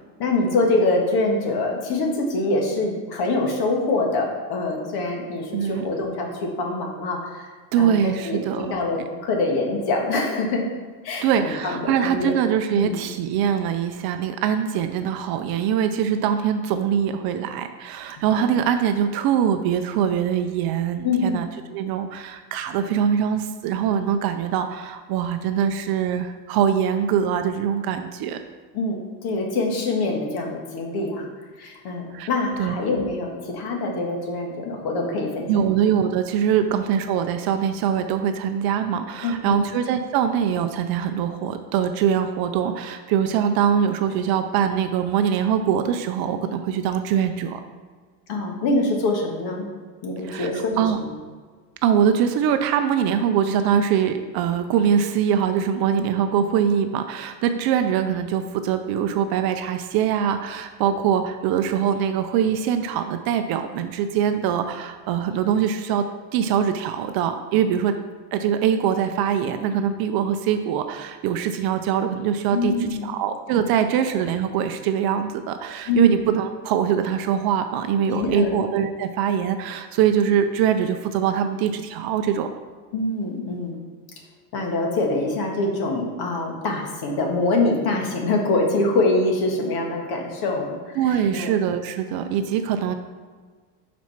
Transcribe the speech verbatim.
那你做这个志愿者，其实自己也是很有收获的。呃，虽然你是去活嗯，动上去帮忙啊，啊，但对，是的。是也听到了顾客的演讲，对，很棒的而且他真的经历。就是也嗯，体验了一下那个安检真的好严，因为其实当天总理也会来，然后他那个安检就特别特别的严，天呐，嗯，就是那种卡的非常非常死，然后我能感觉到，哇，真的是好严格啊，就这种感觉。嗯，这个见世面的这样的经历啊，嗯，那还有没对。有其他的这个志愿者的活动可以分享有的有的，其实刚才说我在校内校外都会参加嘛，然后其实在校内也有参加很多活的志愿活动，比如像当有时候学校办那个模拟联合国的时候，我可能会去当志愿者。哦，那个是做什么呢？你的角色是什么？啊，啊，我的角色就是它模拟联合国就相当于是，呃，顾名思义哈，就是模拟联合国会议嘛。那志愿者可能就负责比如说摆摆茶歇呀，包括有的时候那个会议现场的代表们之间的，呃，很多东西是需要递小纸条的。因为比如说，呃，这个 A 国在发言，那可能 B 国和 C 国有事情要交流，可能就需要递纸条。嗯，这个在真实的联合国也是这个样子的，因为你不嗯，能跑过去跟他说话嘛，因为有 A 国的人在发言，所以就是志愿者就负责帮他们递纸条这种。嗯嗯，那了解了一下这种啊、大型的模拟大型的国际会议是什么样的感受。对，是的，是的，以及可能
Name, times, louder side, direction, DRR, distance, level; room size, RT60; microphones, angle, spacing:
voice 1, 0.2-7.5 7.8-10.7 11.0-12.3 12.7-13.0 18.2-18.6 21.0-21.4 28.7-31.3 31.6-35.7 36.6-36.7 39.2-39.7 48.3-49.7 50.0-51.1 72.5-73.1 75.9-76.1 78.1-78.6 82.9-83.8 84.5-91.5, left 2 dB, 50° left, 1 dB, 1.6 m, -25 dB
voice 2, 5.5-5.8 7.7-8.8 11.2-28.4 32.1-32.3 32.6-32.7 35.5-47.6 50.2-51.0 51.8-66.1 66.3-68.0 68.3-82.5 91.0-92.9, right 8 dB, 50° right, 8 dB, 0.6 m, -23 dB
5.2 x 4.2 x 5.7 m, 1.5 s
hypercardioid pair, 95°, 50 cm